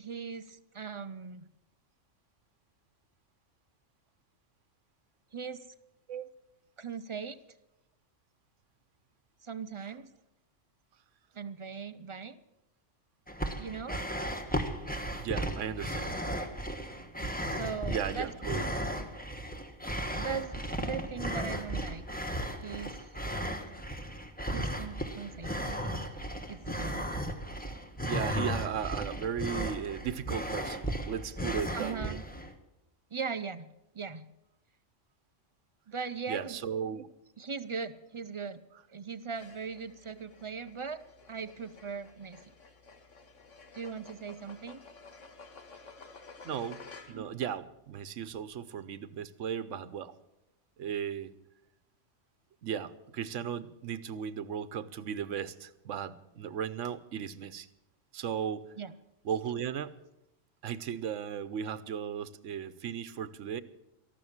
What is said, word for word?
he's um he's conceived sometimes and vain, vain, you know? Yeah, I understand. So yeah, that's, yeah. That's the thing that I don't like. He's, he's yeah, he has a, a very uh, difficult person. Let's put it that uh-huh. way. Yeah, yeah, yeah. But yeah, yeah, so he's good. He's good. He's a very good soccer player, but I prefer Messi. Do you want to say something? No, no, yeah, Messi is also for me the best player, but well, uh, yeah, Cristiano needs to win the World Cup to be the best, but right now it is Messi. So, yeah. Well, Juliana, I think that we have just uh, finished for today.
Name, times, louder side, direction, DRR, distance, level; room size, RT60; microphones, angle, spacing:
voice 1, 0.0-1.4 5.3-5.6 6.8-7.4 9.4-10.1 11.3-12.4 13.6-14.0 17.5-18.3 20.1-22.2 22.6-23.2 24.5-26.1 26.5-27.1 31.7-32.2 33.1-34.3 35.9-36.6 37.4-41.0 41.3-42.4 43.7-44.8 47.1-47.3 58.8-58.9, right 6 dB, 45° right, 12 dB, 0.4 m, -39 dB
sound 1, 13.3-32.5, equal, 5° left, 1.2 m, -35 dB
voice 2, 15.2-16.2 17.9-18.7 28.0-32.2 36.3-37.1 46.4-50.1 50.8-51.3 52.6-57.7 58.1-58.7 59.2-59.9 60.6-63.6, right 8 dB, 75° right, 15 dB, 1.1 m, -36 dB
sound 2, 39.3-47.4, left 4 dB, 75° left, 1.9 m, -53 dB
14.0 x 12.5 x 7.2 m, 0.92 s
omnidirectional pair, 1.3 m